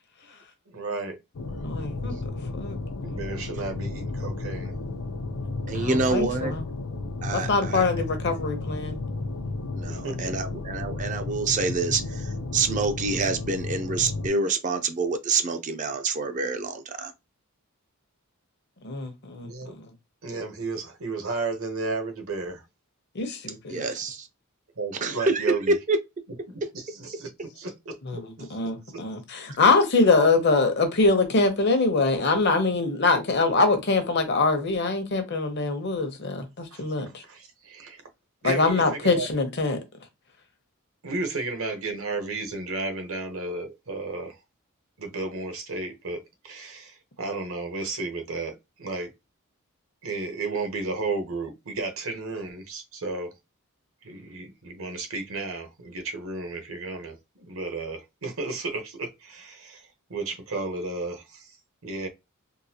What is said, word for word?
Right. Like, what the fuck? Man should not be eating cocaine. And you know what? So. That's I, not a part I, of the recovery plan. No, and I, and I and I will say this: Smokey has been irres- irresponsible with the Smoky Mountains for a very long time. Mm-hmm. Yeah. yeah, he was he was higher than the average bear. You stupid. Yes. Like Yogi. mm-hmm. I don't see the the appeal of camping anyway. I'm not, I mean, not I would camp in like an R V. I ain't camping in no damn woods now. That's too much. Like yeah, I'm not pitching about, a tent. We were thinking about getting R Vs and driving down to uh, the Biltmore Estate, but I don't know. We'll see with that. Like it, it won't be the whole group. We got ten rooms, so. You, you want to speak now and get your room if you're coming. But, uh, whatchamacallit, uh, yeah.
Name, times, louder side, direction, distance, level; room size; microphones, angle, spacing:
voice 1, 0.7-1.2 3.0-4.7 9.9-10.3 19.4-19.7 20.2-22.6 24.8-25.7 26.5-26.6 27.0-27.3 27.6-28.0 28.4-28.5 28.9-29.0 36.7-36.8 37.2-38.0 38.4-39.3 41.0-44.4 45.0-49.1 50.0-53.3 54.0-61.5 61.8-62.1, right 3 dB, 75° right, 1.0 m, -33 dB
sound 1, 1.3-14.3, left 2 dB, 85° left, 0.6 m, -33 dB
voice 2, 1.6-2.1 2.6-2.8 5.7-6.6 7.3-9.0 18.8-19.8 23.1-23.8 28.1-37.1 38.4-39.8, left 3 dB, 55° left, 0.9 m, -24 dB
voice 3, 5.7-6.5 7.2-7.9 9.7-17.1 23.7-24.3 24.9-26.0 29.5-29.6 30.2-30.3, right 3 dB, 35° right, 0.5 m, -27 dB
3.8 x 2.3 x 2.8 m
head